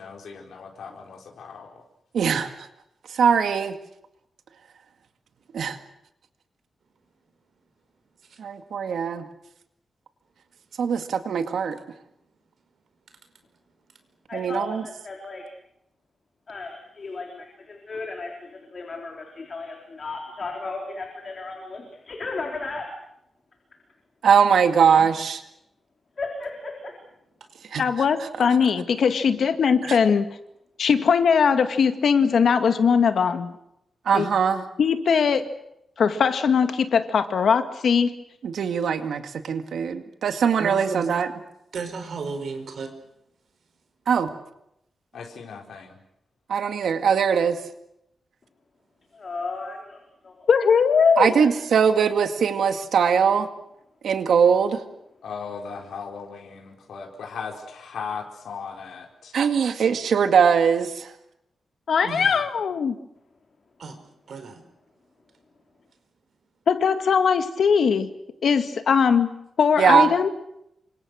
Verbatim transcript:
nosy and know what that one was about. Yeah, sorry. Sorry for you. What's all this stuff in my cart? I, I need all this. Said, like, uh, do you like Mexican food? And I specifically remember Misty telling us not to talk about what we had for dinner on the list. Do you remember that? Oh my gosh. That was funny because she did mention, she pointed out a few things and that was one of them. Uh-huh. Keep it professional, keep it paparazzi. Do you like Mexican food? That someone really said that? There's a Halloween clip. Oh. I see nothing. I don't either. Oh, there it is. I did so good with Seamless Style in gold. Oh, the Halloween clip has cats on it. It sure does. I know. Oh, or that. But that's all I see is um four yeah. items.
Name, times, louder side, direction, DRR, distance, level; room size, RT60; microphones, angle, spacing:
voice 1, 0.0-1.8 45.1-46.0 55.2-59.3, left 6 dB, 85° left, 1 dB, 4.5 m, -37 dB
voice 2, 2.1-2.7 3.1-3.7 5.5-5.8 8.4-9.3 10.8-11.8 14.3-14.8 24.2-25.4 27.7-27.8 28.2-28.3 29.8-30.0 34.1-34.7 38.4-41.3 44.1-44.3 46.5-47.6 51.2-53.5 54.0-54.8 59.3-61.1 69.8-70.1, right 6 dB, 80° right, 7 dB, 2.1 m, -21 dB
voice 3, 14.3-15.4 16.5-22.9 24.9-25.1 26.2-26.9 49.1-50.0 50.2-50.5 51.0-51.5, left 3 dB, 35° left, 1 dB, 4.2 m, -35 dB
voice 4, 27.8-30.3 30.8-33.5 34.1-34.3 34.8-35.5 36.0-38.1 50.5-51.4 61.9-63.0 66.7-68.1 68.4-69.3 69.6-70.3, left 6 dB, 60° left, 8 dB, 2.0 m, -20 dB
voice 5, 40.6-41.1 41.7-42.9 62.0-62.4 63.8-64.0 64.3-64.6, right 4 dB, 60° right, 7 dB, 5.0 m, -34 dB
28.5 x 25.5 x 6.5 m, 0.80 s
wide cardioid pair, 160°, 0 cm